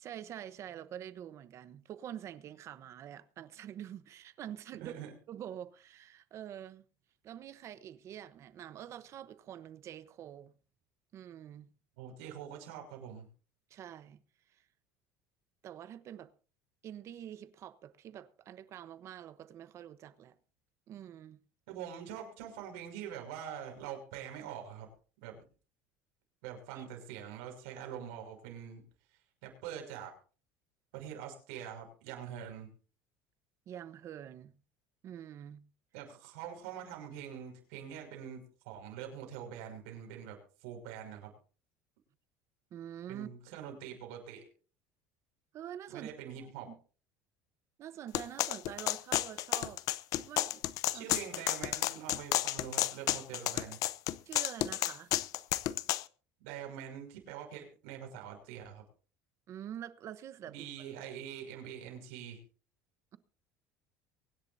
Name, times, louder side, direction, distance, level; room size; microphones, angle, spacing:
voice 1, 0.0-4.9 5.3-6.9 7.2-10.5 11.1-11.7 13.7-14.2 14.5-14.6 15.6-16.3 16.8-20.3 20.9-21.4 26.7-26.9 33.7-34.5 35.0-35.7 42.7-43.3 45.5-46.1 46.4-46.7 47.8-49.8 50.2-50.6 50.9-51.1 54.3-55.1 59.5-60.5, right 10 dB, 40° right, 1.0 m, -46 dB
voice 2, 4.7-5.1 12.0-13.3 21.7-24.9 25.2-25.4 26.4-28.8 29.4-30.1 30.9-32.7 35.9-41.3 43.1-44.4 45.9-46.7 50.9-53.8 56.4-58.8 60.4-62.4, right 9 dB, 90° right, 6.0 m, -44 dB
sound 1, 48.1-56.0, left 15 dB, 55° left, 0.7 m, -31 dB
24.0 x 10.5 x 2.7 m
cardioid pair, 140°, 7 cm